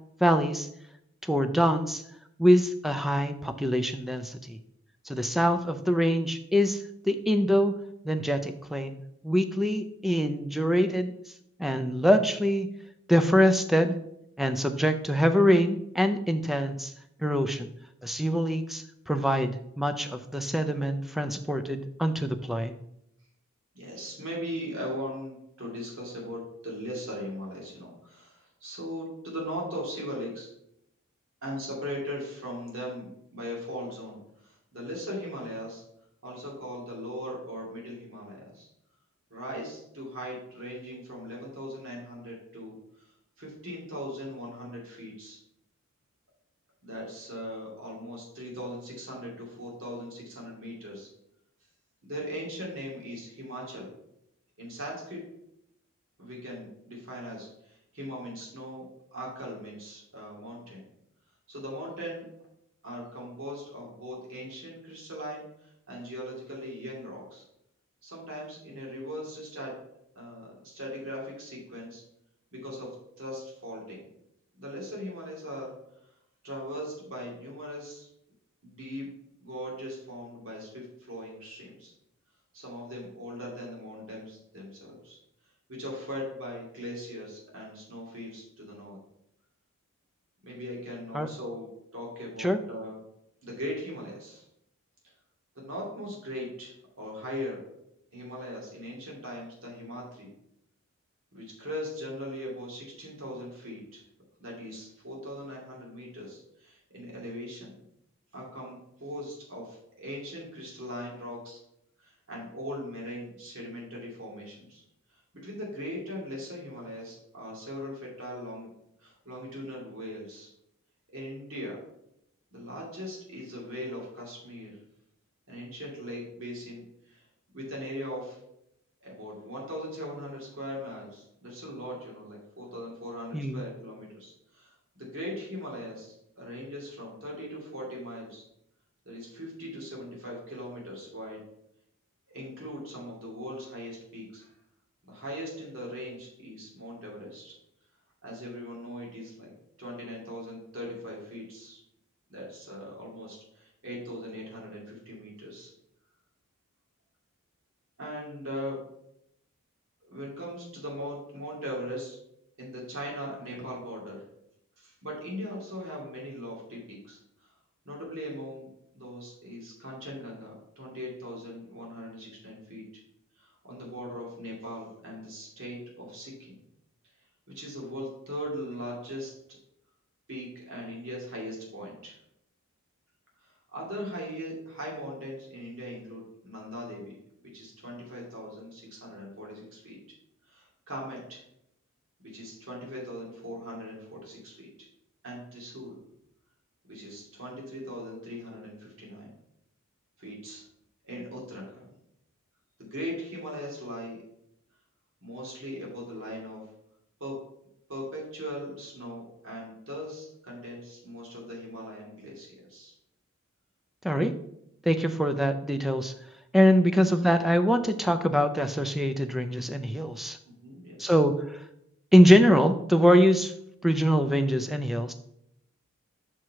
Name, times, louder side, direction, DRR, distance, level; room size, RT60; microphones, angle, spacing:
voice 1, 0.2-0.7 1.2-2.0 2.4-4.6 5.1-7.7 8.0-11.1 11.6-12.7 13.1-14.0 14.4-16.9 17.2-17.7 18.0-22.8 91.1-91.3 92.4-92.6 133.3-133.6 214.0-214.3 214.8-216.1 216.5-220.4 221.0-221.6 222.1-223.5 223.8-225.1, equal, ahead, 8 dB, 0.4 m, -24 dB
voice 2, 23.7-30.5 31.4-33.1 33.3-35.8 36.2-38.7 39.3-45.4 46.8-51.1 52.0-53.9 54.6-55.2 56.2-58.9 59.1-60.9 61.5-62.2 62.8-67.4 68.0-69.7 70.2-72.0 72.5-72.9 73.2-74.0 74.6-75.7 76.4-78.1 78.6-79.1 79.4-81.9 82.5-85.2 85.7-89.0 90.4-93.0 93.4-94.4 95.5-97.6 98.1-100.3 101.3-104.0 104.4-107.7 108.3-111.6 112.0-114.8 115.3-118.7 119.0-120.5 121.1-121.8 122.5-124.8 125.5-127.2 127.5-128.4 129.0-134.7 135.0-138.4 139.0-141.4 142.3-144.5 145.1-147.5 148.2-149.5 149.8-151.8 152.3-155.7 158.0-158.8 160.0-162.2 162.6-164.2 164.8-167.2 167.8-172.8 173.4-176.5 177.5-179.3 180.3-182.1 183.4-187.0 187.5-190.0 190.5-191.4 192.2-194.7 195.2-196.0 196.9-199.3 200.2-200.6 201.0-201.8 202.8-204.2 205.2-206.6 207.2-207.4 207.9-212.9 216.8-216.9 220.6-221.2, equal, 60° right, -3 dB, 2.5 m, -39 dB
6.2 x 4.7 x 5.6 m, 0.77 s
head